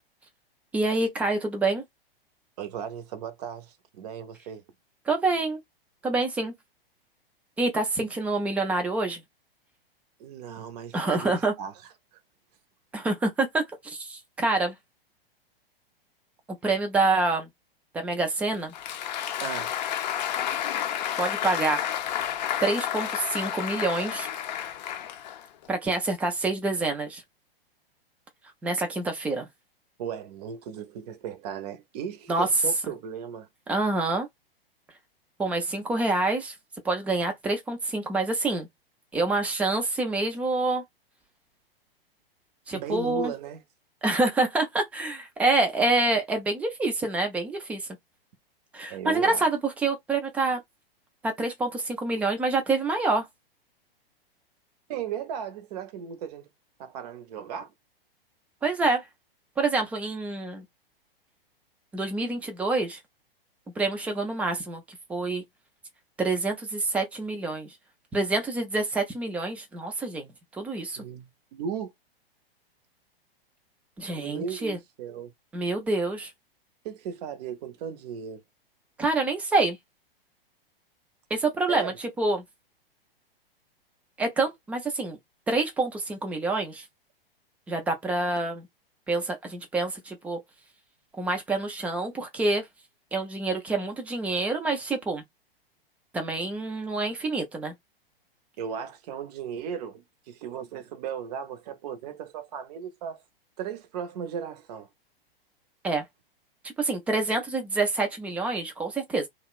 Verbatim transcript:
E aí, Caio, tudo bem? Oi, Clarissa, boa tarde. Tudo bem, e você? Tô bem. Tô bem, sim. Ih, tá se sentindo milionário hoje? Não, mas poderia estar. Cara, o prêmio da, da Mega Sena Ah, pode pagar três vírgula cinco milhões pra quem acertar seis dezenas nessa quinta-feira. pô, é muito difícil acertar, né? Esse é que é o Nossa. problema. Aham. Pô, mas cinco reais você pode ganhar três vírgula cinco, mas assim, é uma chance mesmo, Bem tipo. nula, né? É, é, é bem difícil, né? Bem difícil. É, Mas é eu acho. engraçado, porque o prêmio tá, tá três vírgula cinco milhões, mas já teve maior. Sim, verdade. Será que muita gente tá parando de jogar? Pois é. Por exemplo, em dois mil e vinte e dois, o prêmio chegou no máximo, que foi trezentos e sete milhões. trezentos e dezessete milhões? Nossa, gente, tudo isso. Du, meu Deus do Gente, céu. O meu Deus. que que você faria com tanto dinheiro? Cara, eu nem sei. Esse é o problema. Sério? Tipo, é tão. Mas assim, três vírgula cinco milhões já dá pra. Pensa, a gente pensa, tipo, com mais pé no chão, porque é um dinheiro que é muito dinheiro, mas, tipo, também não é infinito, né? Eu acho que é um dinheiro que, se você souber usar, você aposenta sua família e suas três próximas gerações. É. Tipo assim, trezentos e dezessete milhões, com certeza.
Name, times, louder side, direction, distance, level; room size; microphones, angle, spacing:
voice 1, 0.7-1.8 5.1-5.6 6.0-6.5 7.6-9.2 10.9-11.5 12.9-14.7 16.6-17.5 17.9-18.7 21.2-21.9 22.6-24.3 25.7-27.2 28.6-29.5 32.3-32.5 33.7-34.3 35.4-36.5 36.8-38.7 39.1-40.8 42.7-43.3 44.0-47.8 48.7-50.6 51.2-53.2 58.6-59.0 59.6-60.6 61.9-63.0 63.8-65.4 66.2-67.8 68.1-71.0 74.0-74.8 75.5-76.3 79.0-79.8 81.3-82.4 84.2-85.2 85.5-86.8 87.7-88.7 89.1-90.4 91.2-92.6 93.1-95.2 96.1-97.7 105.8-106.0 106.6-109.3, right 3 dB, 5° right, 0.3 m, -27 dB
voice 2, 2.6-4.6 10.2-11.9 19.4-19.7 30.0-33.5 42.7-43.6 48.9-49.4 54.9-56.5 56.8-57.7 71.0-71.9 74.1-75.3 76.8-78.4 81.7-82.0 98.6-103.2 103.6-104.9, right 7 dB, 40° right, 0.6 m, -36 dB
Applause, 18.5-25.7, left 10 dB, 45° left, 0.5 m, -31 dB
2.8 x 2.1 x 2.3 m
figure-of-eight pair, 105°, 30 cm